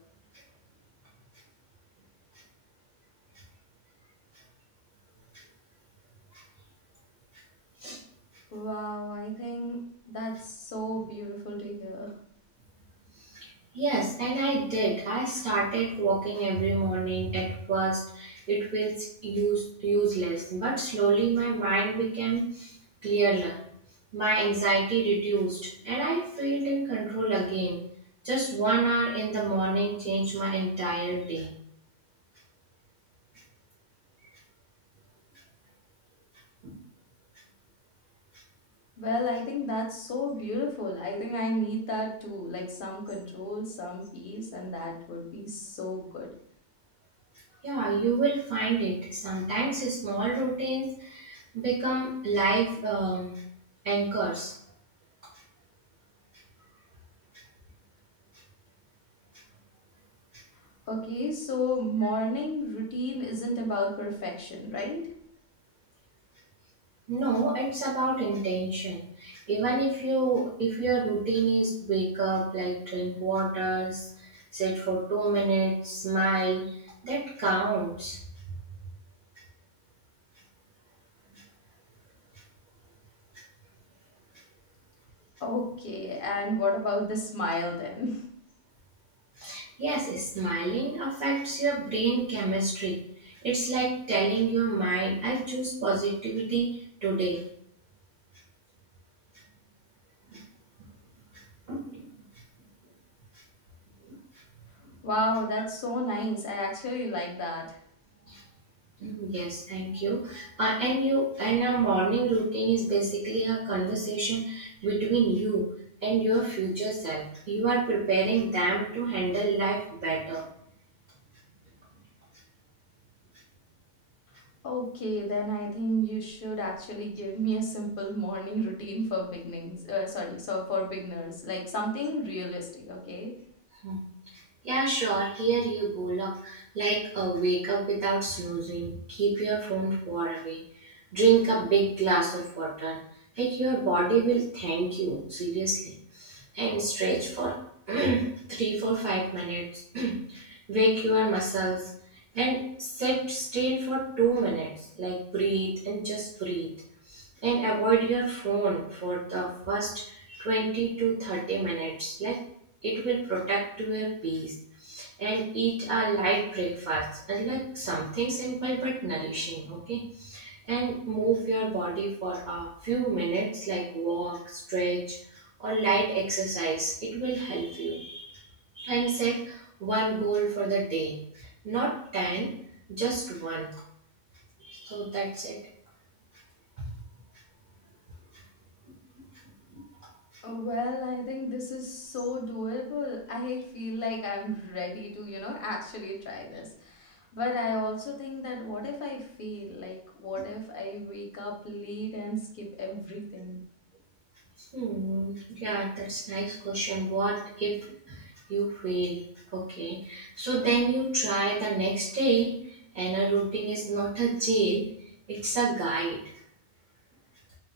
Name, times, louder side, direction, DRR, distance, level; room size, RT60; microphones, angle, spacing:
voice 1, 8.5-9.8 10.1-12.1 39.0-46.3 60.9-65.1 85.4-88.3 105.0-107.8 124.6-133.3 190.4-203.6, left 1 dB, 60° left, 1 dB, 0.6 m, -32 dB
voice 2, 13.2-22.8 23.0-23.6 24.1-27.8 28.2-31.5 36.6-36.8 47.6-53.4 53.8-54.5 67.1-78.2 81.3-81.4 89.4-97.4 100.3-100.4 101.7-102.1 104.1-104.2 108.3-108.4 109.0-115.7 116.0-120.5 133.8-134.0 134.3-143.0 143.3-147.6 147.9-156.7 157.1-162.4 162.8-178.5 178.8-182.5 182.9-183.7 184.6-185.6 190.3-190.4 204.6-209.2 209.5-214.9 215.3-216.3, right 3 dB, 55° right, -5 dB, 0.6 m, -28 dB
2.1 x 2.1 x 3.7 m, 0.69 s
omnidirectional pair, 1.2 m